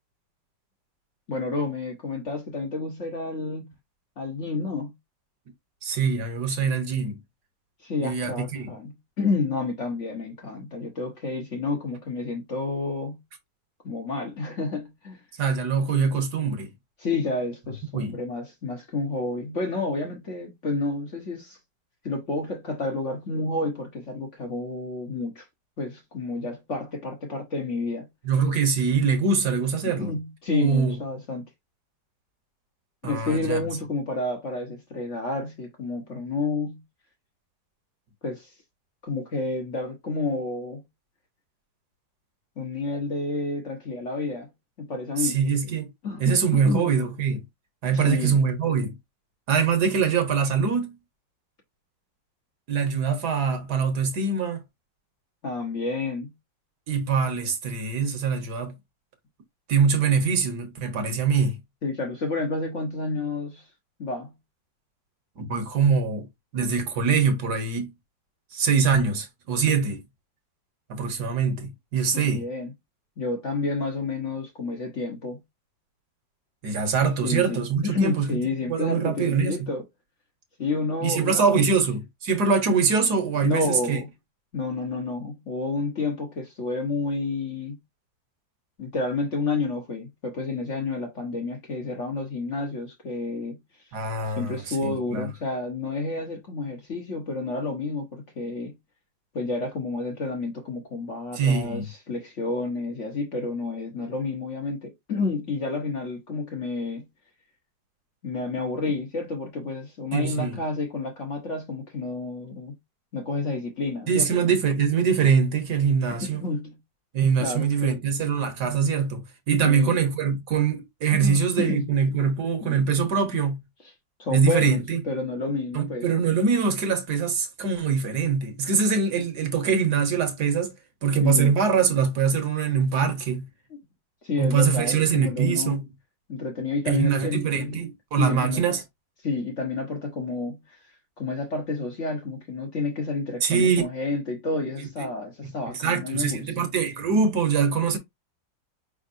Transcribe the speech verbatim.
Bueno, bro, me comentabas que también te gusta ir al, al gym, ¿no? Sí, a mí me gusta ir al gym. Sí, ¿Y a ti acá, qué? acá. No, a mí también me encanta. Yo tengo que ir, si no, como que me siento como mal. O sea, ya lo cogí de costumbre. Sí, ya es Uy, costumbre más, más que un hobby. Pues no, obviamente, pues no sé si es, si lo puedo ca- catalogar como un hobby porque es algo que hago mucho. Pues como ya es parte, parte, parte de mi vida. yo creo que sí, le gusta, le gusta hacerlo. Sí, me gusta O, bastante. Es que ah, sirve ya. mucho como para, para desestresarse, como para uno, pues, como que dar como un nivel de tranquilidad a la vida, me parece a mí. Sí, es que ese es un buen hobby, ¿ok? A mí me parece que es un Sí, buen hobby. Además de que le ayuda para la salud, le ayuda pa- para la autoestima también. y para el estrés. O sea, le ayuda, tiene muchos beneficios, me, me parece a mí. Sí, claro, usted por ejemplo, ¿hace cuántos años va? Voy como desde el colegio, por ahí, seis años o siete aproximadamente. ¿Y usted? Bien. Yo también más o menos como ese tiempo. Ya es harto, Sí, ¿cierto? Es sí. mucho tiempo, es que el Sí, tiempo siempre pasa muy harto rápido en eso. tiempito. Sí, Y uno, siempre ha estado uno, juicioso. ¿Siempre lo ha hecho juicioso o hay veces no, que... no, no, no, no. Hubo un tiempo que estuve muy, literalmente un año no fue. Fue pues en ese año de la pandemia que cerraron los gimnasios, que siempre Ah, estuvo sí, duro. O claro. sea, no dejé de hacer como ejercicio, pero no era lo mismo porque pues ya era como más entrenamiento como con Sí, barras, flexiones y así, pero no es, no es lo mismo obviamente. Y ya al final como que me, me, me aburrí, ¿cierto? Porque pues uno ahí sí, en la sí. casa y con la cama atrás como que no, no coge esa disciplina, Sí, es que es, más ¿cierto? difer- es muy diferente que el gimnasio. El gimnasio es muy Claro, diferente de hacerlo en la casa, ¿cierto? Y también con sí. el cuerpo, con ejercicios de, con el cuerpo, con el peso propio, es Son buenos, diferente. pero no es lo mismo, No, pero pues. no es lo mismo, es que las pesas como muy diferente. Es que ese es el, el, el toque de gimnasio, las pesas, porque para hacer Sí, barras o las puede hacer uno en un parque, sí, o es puede hacer verdad, eso es flexiones en como el lo piso. entretenido. Y El también es gimnasio es que, diferente, con sí, las el gimnasio, máquinas. sí, y también aporta como, como esa parte social, como que uno tiene que estar interactuando con Sí, gente y todo, y eso está, eso está bacano, a exacto, mí me se siente gusta. parte del grupo, ya conoce.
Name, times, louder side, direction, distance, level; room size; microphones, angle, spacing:
voice 1, 1.3-3.7 4.2-4.9 7.8-13.2 13.8-15.2 17.0-21.6 22.0-25.4 25.8-28.1 29.8-31.5 33.0-36.8 38.2-38.5 39.0-40.8 42.6-44.5 44.8-45.4 46.0-47.0 47.9-48.3 55.4-56.3 61.8-63.7 64.0-64.3 72.1-72.7 73.2-75.4 77.2-79.8 80.6-81.7 83.4-84.1 84.5-87.8 88.8-93.6 94.4-98.8 99.3-107.1 108.2-112.7 113.1-114.3 116.2-116.8 117.4-118.0 119.6-120.0 121.1-121.9 122.6-122.8 124.2-126.1 131.2-131.6 134.2-135.8 136.3-137.8 138.2-138.6 139.2-140.8 141.2-146.7, left 3 dB, 50° left, 1.1 m, -30 dB
voice 2, 5.8-7.2 8.0-8.7 15.4-16.7 17.9-18.2 28.2-30.1 30.5-31.0 33.0-33.6 45.2-45.9 46.2-47.4 47.8-49.0 49.5-50.9 52.7-54.6 56.9-58.7 59.7-61.6 65.4-66.3 66.5-67.9 68.5-70.0 70.9-72.4 76.6-78.4 78.7-79.7 81.0-84.0 93.9-95.3 101.4-101.9 110.1-110.6 114.1-116.4 117.1-123.6 124.3-125.0 125.7-130.7 131.0-133.4 134.4-135.8 136.9-138.8 143.4-143.8 144.8-144.9 145.7-148.0, right 6 dB, 65° right, 1.5 m, -23 dB
5.1 x 3.6 x 2.5 m
omnidirectional pair, 2.0 m